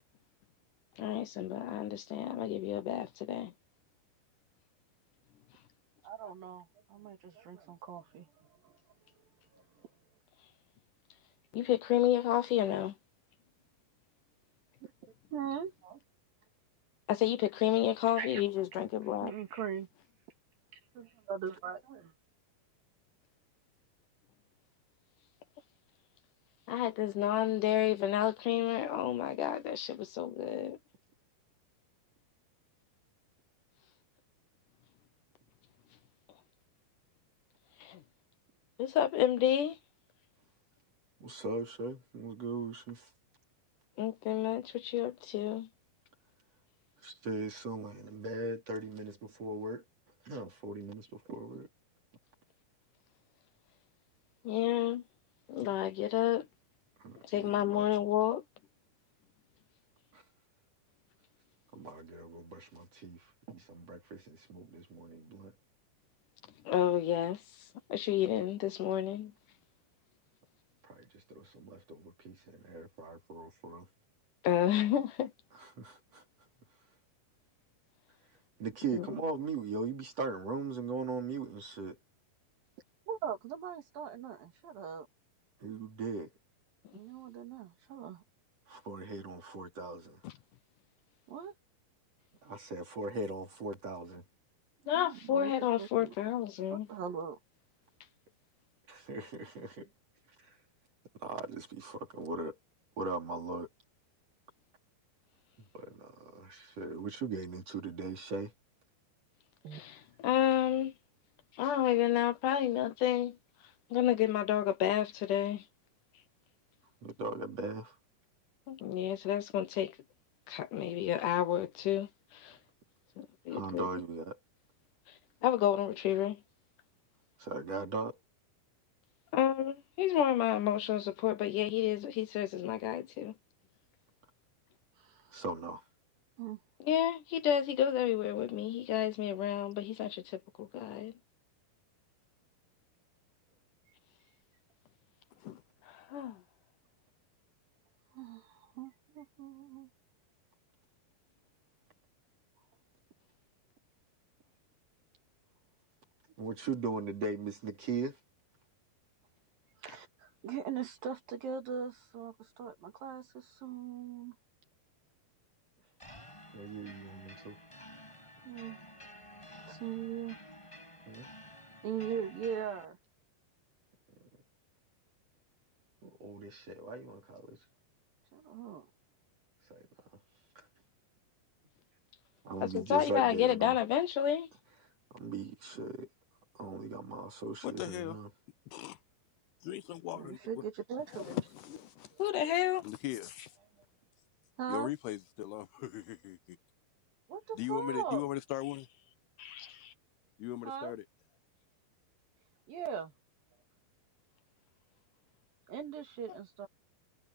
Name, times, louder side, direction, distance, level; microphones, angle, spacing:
voice 1, 1.0-3.5 11.5-12.9 17.1-19.3 26.7-30.8 37.8-38.0 38.8-39.8 44.0-45.7 54.5-55.0 55.5-56.5 57.2-58.4 66.7-67.4 67.9-69.3 74.4-75.3 78.9-79.2 90.2-90.3 94.9-96.9 109.7-110.9 111.6-113.4 113.9-115.6 118.7-119.9 120.5-122.6 123.2-123.9 125.4-126.4 129.3-133.3 136.8-141.1 145.4-145.6 145.9-146.4 182.6-184.5 191.1-191.8 192.2-192.8 193.2-193.5 199.5-199.7 206.3-206.4, left 11 dB, 70° left, 2.1 m, -30 dB
voice 2, 6.0-8.7 9.5-9.6 15.3-16.0 18.2-18.4 19.2-19.9 21.0-22.1 83.1-85.1 86.9-88.2 91.3-91.5 95.0-95.5 95.8-96.1 96.7-97.4 109.6-109.8 135.0-135.2 136.4-136.6 148.2-149.9 159.8-164.4 168.5-168.8 169.6-170.4 171.8-173.0 178.3-178.9 185.8-185.9 190.1-191.4 192.2-192.3 194.6-194.9 197.3-198.2 200.7-200.9 202.7-203.1 205.7-206.7, right 8 dB, 65° right, 3.8 m, -40 dB
voice 3, 41.2-43.1 47.0-49.8 50.2-51.7 57.0-57.9 60.1-60.2 61.7-65.6 70.8-73.9 75.5-76.2 78.6-82.0 85.6-86.3 88.7-90.2 92.4-94.2 98.9-99.9 100.4-100.6 101.1-102.6 103.0-103.7 105.7-108.5 117.0-118.0 123.5-124.4 127.4-128.2 135.3-135.8 156.4-158.2 166.5-167.6 171.1-171.3 174.2-174.3 176.0-177.6 179.7-180.1 180.6-180.7 182.4-183.8 185.1-186.1 186.5-188.3, right 3 dB, 40° right, 4.0 m, -39 dB
sound 1, 166.0-172.8, equal, 5° left, 7.9 m, -52 dB
voice 4, 187.6-188.2 188.7-189.0 189.6-190.6 192.8-193.3 194.7-196.4 197.5-198.9 200.4-201.1, left 15 dB, 90° left, 3.0 m, -39 dB
omnidirectional pair, 4.5 m